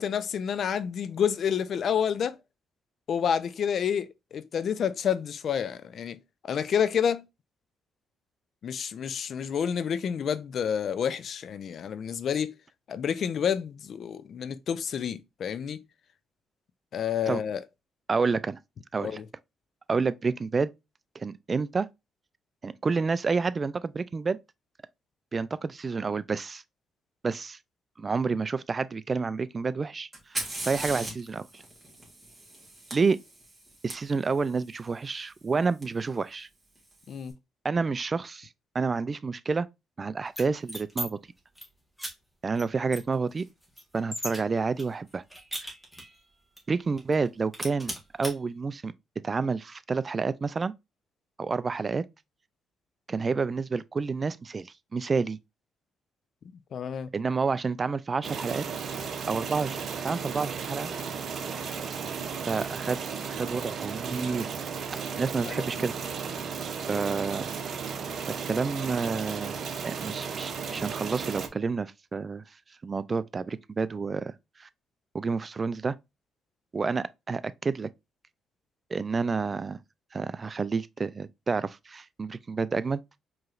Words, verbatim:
نفسي ان انا اعدي الجزء اللي في الاول ده، وبعد كده ايه ابتديت اتشد شويه يعني, يعني انا كده كده مش مش مش بقول ان بريكنج باد وحش يعني. انا بالنسبه لي بريكنج باد من التوب ثلاثة فاهمني. طب آه اقول لك انا اقول قول. لك اقول لك بريكنج باد كان امتى؟ يعني كل الناس، اي حد بينتقد بريكنج باد بينتقد السيزون الاول بس بس عمري ما شفت حد بيتكلم عن بريكنج باد وحش في اي حاجه بعد السيزون الاول. ليه؟ السيزون الاول الناس بتشوفه وحش وانا مش بشوفه وحش. مم. انا مش شخص، انا ما عنديش مشكله مع الاحداث اللي رتمها بطيء. يعني لو في حاجه رتمها بطيء فانا هتفرج عليها عادي واحبها. بريكنج باد لو كان اول موسم اتعمل في ثلاث حلقات مثلا او اربع حلقات كان هيبقى بالنسبه لكل الناس مثالي مثالي. تمام. انما هو عشان اتعمل في عشر حلقات او اربعة وعشرين، اتعمل في اربعة وعشرين حلقه فاخد خد وضع طويل. الناس ما بتحبش كده. ف... فالكلام آه، مش مش مش هنخلصه لو اتكلمنا في في الموضوع بتاع بريكنج باد وجيم اوف ثرونز ده. وانا هاكد لك ان انا آه، هخليك ت- تعرف ان بريكنج باد اجمد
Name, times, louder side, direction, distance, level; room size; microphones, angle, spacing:
voice 1, 0.0-2.4 3.1-6.2 6.5-7.2 8.6-12.5 12.9-15.8 16.9-17.6 19.0-19.2 37.1-37.3 56.7-57.1 65.5-65.6, left 8 dB, 60° left, 0.4 m, -29 dB
voice 2, 18.1-18.6 18.9-19.2 19.9-20.7 21.2-21.9 22.6-24.4 25.3-26.6 27.2-27.6 28.0-31.6 32.9-33.2 33.8-36.5 37.6-38.5 38.7-39.7 40.0-41.2 42.4-43.5 43.9-45.2 45.6-45.7 46.7-47.9 48.2-48.9 49.2-50.7 51.4-52.0 53.1-55.4 57.1-58.7 59.3-60.9 62.5-64.6 65.2-65.9 66.9-67.5 68.3-69.6 69.8-72.4 72.8-74.3 74.6-74.7 75.1-76.0 76.7-77.9 78.9-79.8 80.1-83.0, right 4 dB, 35° right, 0.3 m, -29 dB
Fire, 30.1-33.9 35.8-35.9 36.7-37.2, right 1 dB, 20° right, 2.0 m, -38 dB
sound 1, 40.3-41.1 41.4-41.7 42.0-42.1 42.6-42.7 42.9-44.4 44.8-46.2 46.6-46.7 47.0-47.3 47.5-48.3, equal, ahead, 1.6 m, -37 dB
sound 2, 58.2-71.5, right 6 dB, 55° right, 0.7 m, -35 dB
4.8 x 3.0 x 2.4 m
cardioid pair, 90°, 0 cm